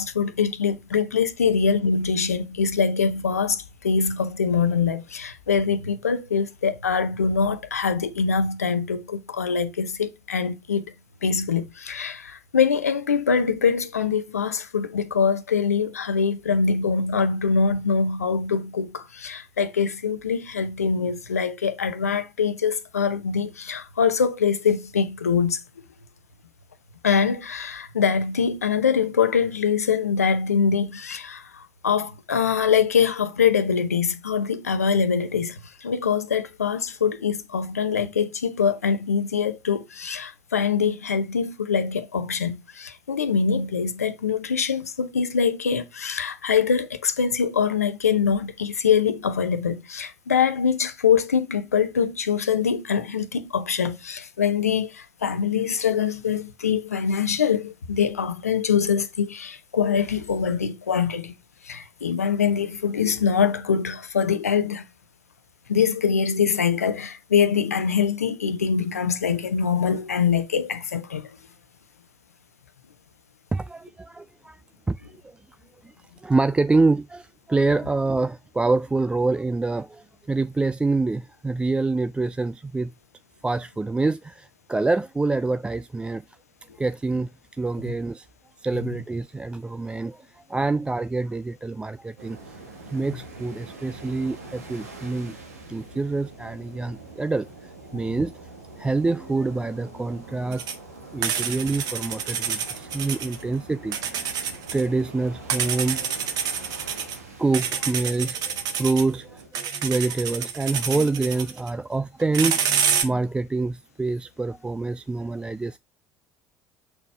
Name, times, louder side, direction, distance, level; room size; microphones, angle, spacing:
voice 1, 0.0-10.9 11.2-25.6 27.0-61.3 61.6-64.8 65.7-71.4 87.8-87.9, left 6 dB, 90° left, 0.7 m, -23 dB
voice 2, 73.5-74.6 74.9-75.3 76.2-82.9 83.4-86.2 86.8-88.3 88.6-92.6 92.9-95.4 95.7-98.3 98.8-100.7 101.1-104.3 104.7-106.1 107.4-115.8, right 3 dB, 10° right, 0.3 m, -26 dB
sound 1, 92.2-109.5, right 3 dB, 85° right, 1.6 m, -44 dB
sound 2, 100.5-100.8 101.2-103.4 103.9-104.9 105.5-107.2 107.5-109.0 109.5-111.7 112.2-113.0, right 7 dB, 55° right, 1.2 m, -27 dB
7.9 x 4.4 x 3.4 m
hypercardioid pair, 65°, 8 cm